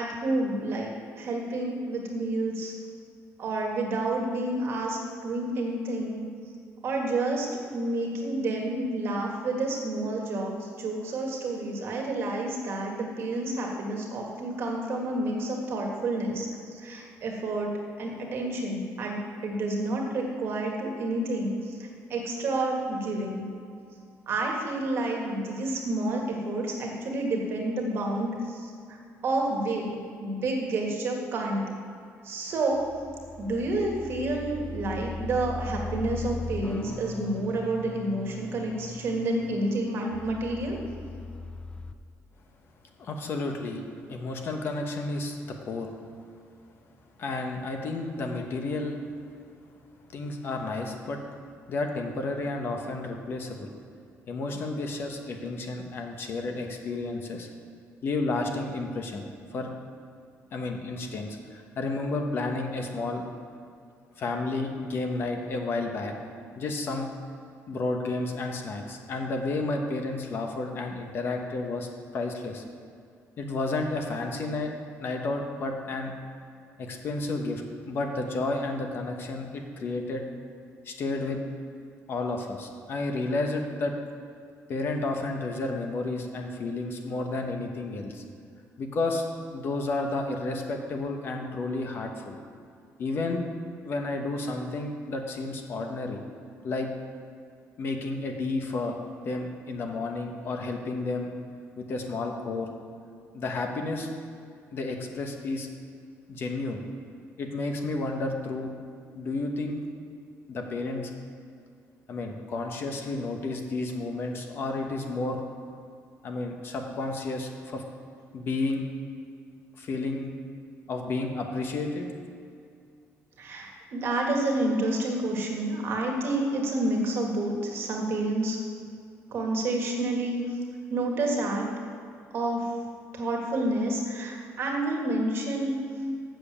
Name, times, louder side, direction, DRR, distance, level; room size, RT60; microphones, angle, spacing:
voice 1, 0.0-2.7 3.4-6.2 6.8-23.5 24.3-29.0 29.2-31.6 32.2-32.9 33.4-40.8 123.4-128.6 129.3-130.6 130.9-131.7 132.3-132.7 133.1-135.8, right 2 dB, 45° right, 0 dB, 1.7 m, -29 dB
sound 1, 32.5-41.9, left 3 dB, 20° left, 0.4 m, -39 dB
voice 2, 43.0-43.8 44.1-45.9 47.2-49.0 50.1-51.2 51.7-53.7 54.3-57.5 58.0-59.7 60.5-63.2 64.2-66.1 66.6-67.1 67.7-71.9 72.1-72.6 73.4-74.7 75.0-76.1 76.8-80.2 80.8-81.4 82.1-83.9 84.7-88.2 88.8-89.2 89.5-92.4 93.0-93.4 93.8-96.2 96.6-96.9 97.8-99.0 99.2-101.3 101.8-102.7 103.3-104.1 104.7-105.7 106.3-106.8 107.4-108.7 109.1-109.8 110.5-111.1 112.1-115.4 116.2-117.8 118.3-118.9 119.8-120.3 120.9-122.1, left 2 dB, 45° left, 3 dB, 1.0 m, -31 dB
7.7 x 6.8 x 7.3 m, 2.4 s
cardioid pair, 160°, 5 cm